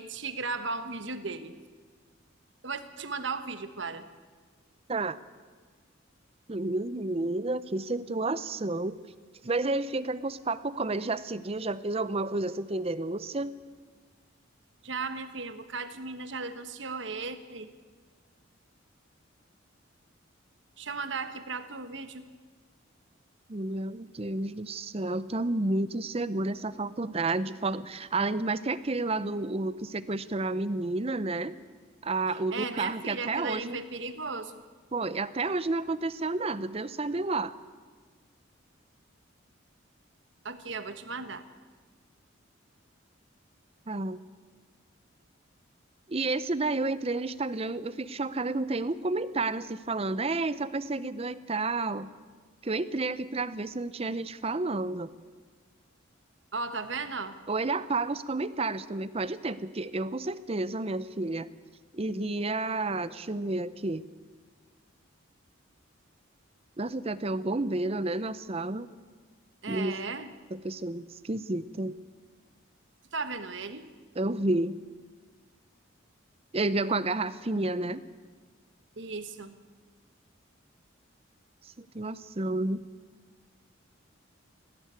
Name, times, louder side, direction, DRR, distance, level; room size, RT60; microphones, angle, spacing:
voice 1, 0.0-1.6 2.6-4.0 14.8-17.7 20.8-22.2 32.5-34.6 40.4-41.4 56.5-57.4 69.6-70.3 73.1-73.9 79.0-79.6, right 4 dB, 60° right, 10 dB, 1.3 m, -36 dB
voice 2, 6.5-9.0 9.4-13.5 23.5-31.5 32.0-33.8 34.9-37.5 43.9-44.2 46.1-52.1 52.6-55.1 57.5-61.5 61.9-64.0 66.8-68.9 69.7-70.0 70.5-72.0 74.2-74.8 76.5-78.0 81.8-82.8, right 2 dB, 30° right, 16 dB, 0.6 m, -30 dB
18.5 x 16.0 x 9.4 m, 1.5 s
head